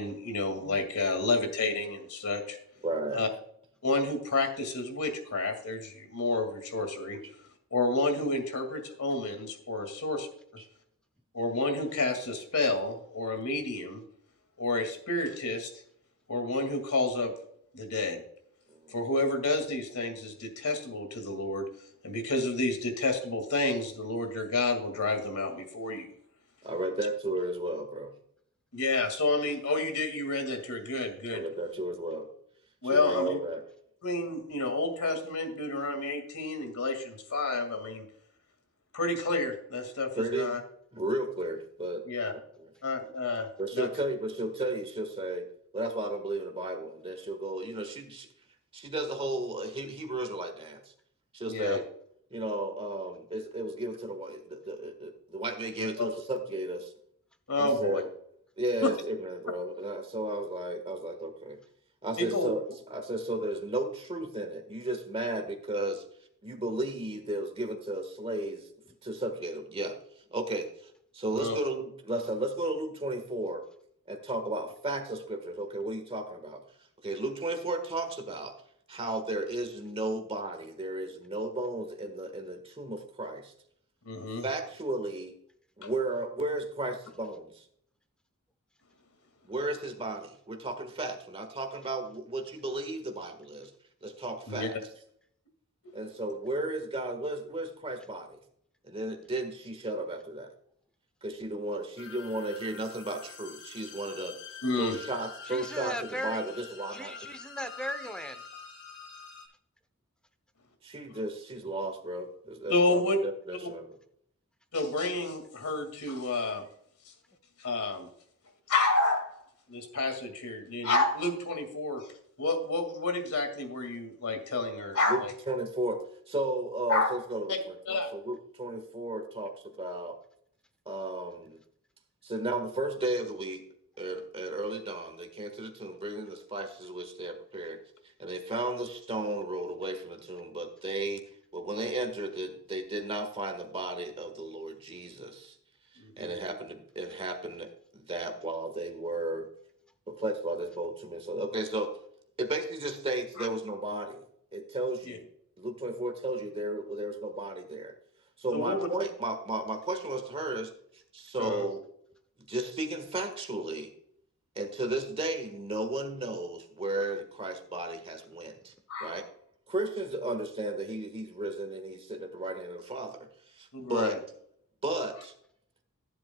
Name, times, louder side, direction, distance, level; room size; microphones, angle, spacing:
voice 1, 0.0-2.6 3.1-3.3 3.8-7.2 7.7-10.3 11.3-14.0 14.6-15.7 16.3-17.3 17.7-18.2 18.9-21.7 22.0-26.1 28.7-31.4 32.8-33.4 34.0-38.1 38.9-40.6 42.1-42.3 42.8-43.5 43.7-43.9 51.5-51.8 55.8-56.1 57.5-58.0 58.8-58.9 62.2-62.5 71.3-71.6 84.1-84.4 85.8-85.9 94.5-94.7 95.8-95.9 104.6-105.0 112.7-113.2 114.7-116.6 117.6-118.1 118.7-119.3 119.7-122.1 122.4-125.3 126.9-127.2 127.9-128.1 146.0-146.3 153.4-153.5 155.1-155.2 158.5-158.9 161.4-161.6 168.9-169.1 173.7-174.2, left 2 dB, 75° left, 2.2 m, -30 dB
voice 2, 2.8-3.2 7.2-7.3 18.7-19.0 26.6-28.1 31.3-32.3 32.9-33.6 40.1-40.5 40.9-42.0 42.6-42.7 43.6-45.5 45.7-48.3 48.7-50.8 51.3-51.8 52.3-56.9 57.6-58.1 58.6-61.6 62.0-66.0 66.4-68.7 69.0-70.0 70.3-73.7 74.1-76.6 77.0-78.5 78.9-83.5 84.4-85.4 85.8-87.6 89.4-93.7 94.0-94.9 95.9-98.4 98.8-100.5 101.2-107.2 110.8-114.0 125.1-130.2 130.8-131.6 132.2-133.6 134.0-137.8 138.2-141.2 141.5-145.5 146.2-149.5 150.1-151.9 152.4-154.2 154.5-155.3 155.6-157.9 158.4-160.7 161.1-161.8 162.5-163.9 164.5-168.7 169.0-169.2 169.7-173.2 173.6-174.2 174.8-175.3, right 1 dB, 25° right, 1.5 m, -34 dB
sound 1, 102.0-109.5, left 6 dB, 60° left, 2.7 m, -46 dB
voice 3, 105.5-106.4 106.9-108.4 167.0-167.1, equal, 5° left, 0.7 m, -37 dB
15.0 x 7.9 x 2.3 m
head